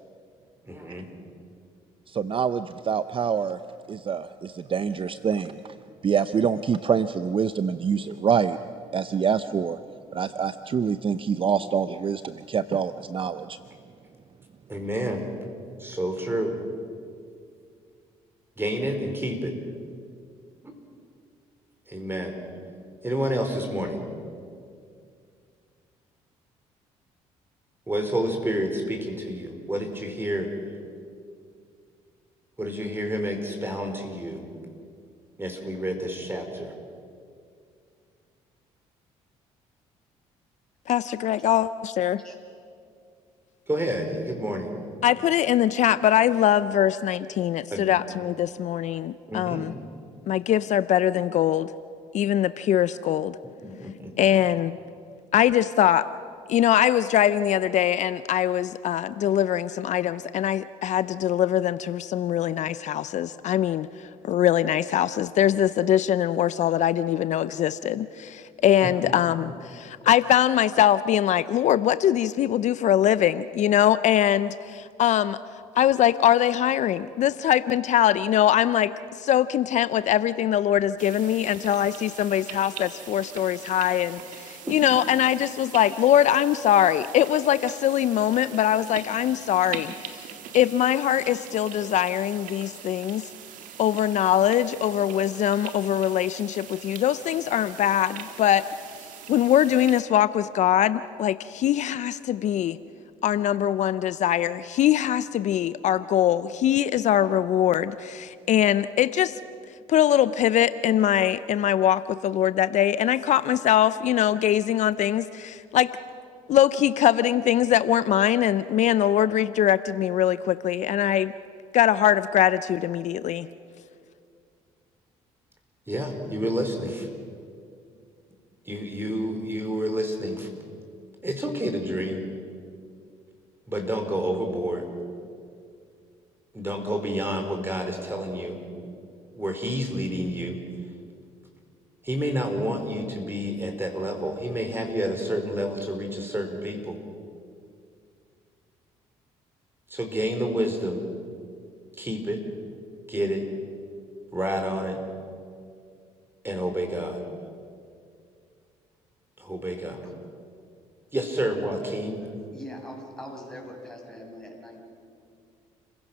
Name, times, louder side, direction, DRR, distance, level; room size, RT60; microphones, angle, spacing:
voice 1, 0.6-1.1 11.6-11.7 14.7-15.2 15.8-16.5 18.6-19.5 21.9-22.4 23.0-24.0 27.9-30.5 32.6-34.4 35.4-36.7 43.7-44.7 47.7-48.0 49.3-49.6 53.6-54.1 68.8-68.9 84.6-84.7 125.9-127.1 128.6-130.5 131.2-132.2 133.7-134.9 136.5-138.6 139.3-140.6 142.0-147.0 149.9-151.0 152.0-152.4 153.1-153.5 154.3-155.0 156.4-157.2 159.4-160.1 161.1-162.2, equal, 15° right, 4 dB, 4.5 m, -29 dB
voice 2, 2.1-3.6 3.9-5.7 6.0-8.6 8.9-9.8 10.1-13.6, right 7 dB, 40° right, 13 dB, 0.7 m, -26 dB
voice 3, 40.9-42.2 45.0-49.7 50.3-51.7 52.1-53.4 54.2-54.7 55.3-56.1 56.5-75.4 75.7-90.3 90.5-93.3 93.8-98.6 99.3-102.8 103.2-109.4 109.9-115.9 116.5-121.3 121.7-123.5, left 11 dB, 60° left, 15 dB, 0.5 m, -22 dB
sound 1, 81.0-100.0, right 8 dB, 75° right, 1.9 m, -42 dB
voice 4, 162.2-164.8, equal, 5° left, -1 dB, 7.1 m, -42 dB
29.5 x 16.0 x 6.2 m, 2.3 s
supercardioid pair, 65°, 14 cm